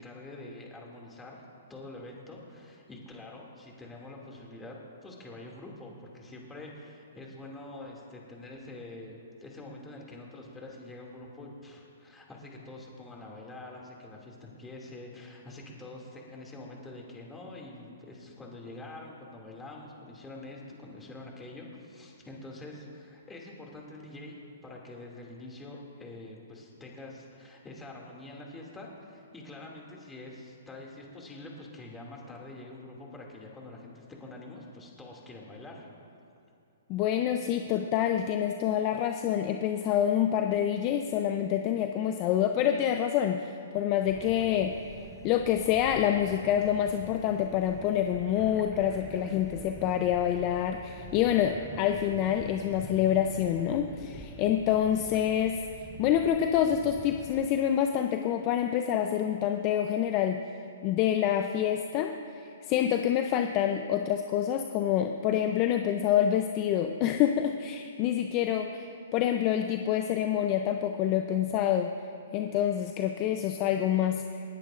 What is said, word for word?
encargue de armonizar todo el evento y claro, si tenemos la posibilidad, pues que vaya un grupo, porque siempre es bueno este tener ese ese momento en el que no te lo esperas y llega un grupo y pf, hace que todos se pongan a bailar, hace que la fiesta empiece, hace que todos tengan ese momento de que no, y es cuando llegaron, cuando bailamos, cuando hicieron esto, cuando hicieron aquello. Entonces, es importante el D J para que desde el inicio eh, pues tengas esa armonía en la fiesta y claramente si es, tra- si es posible, pues que ya más tarde llegue un grupo para que ya cuando la gente esté con ánimos, pues todos quieran bailar. Bueno, sí, total, tienes toda la razón. He pensado en un par de D Js, solamente tenía como esa duda, pero tienes razón. Por más de que lo que sea, la música es lo más importante para poner un mood, para hacer que la gente se pare a bailar. Y bueno, al final es una celebración, ¿no? Entonces, bueno, creo que todos estos tips me sirven bastante como para empezar a hacer un tanteo general de la fiesta. Siento que me faltan otras cosas, como por ejemplo no he pensado el vestido, ni siquiera, por ejemplo, el tipo de ceremonia tampoco lo he pensado. Entonces creo que eso es algo más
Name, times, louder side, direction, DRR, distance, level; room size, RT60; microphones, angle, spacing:
voice 1, 0.0-1.4 1.7-4.8 5.0-24.4 24.6-35.9, left 2 dB, 10° left, -2 dB, 2.4 m, -45 dB
voice 2, 36.9-44.8 45.2-60.4 60.8-68.8 69.1-71.9 72.3-74.4, left 10 dB, 35° left, 6 dB, 0.6 m, -27 dB
sound 1, 44.0-57.5, right 1 dB, 5° right, 1.1 m, -46 dB
29.0 x 10.0 x 2.5 m, 2.8 s
hypercardioid pair, 140°, 0 cm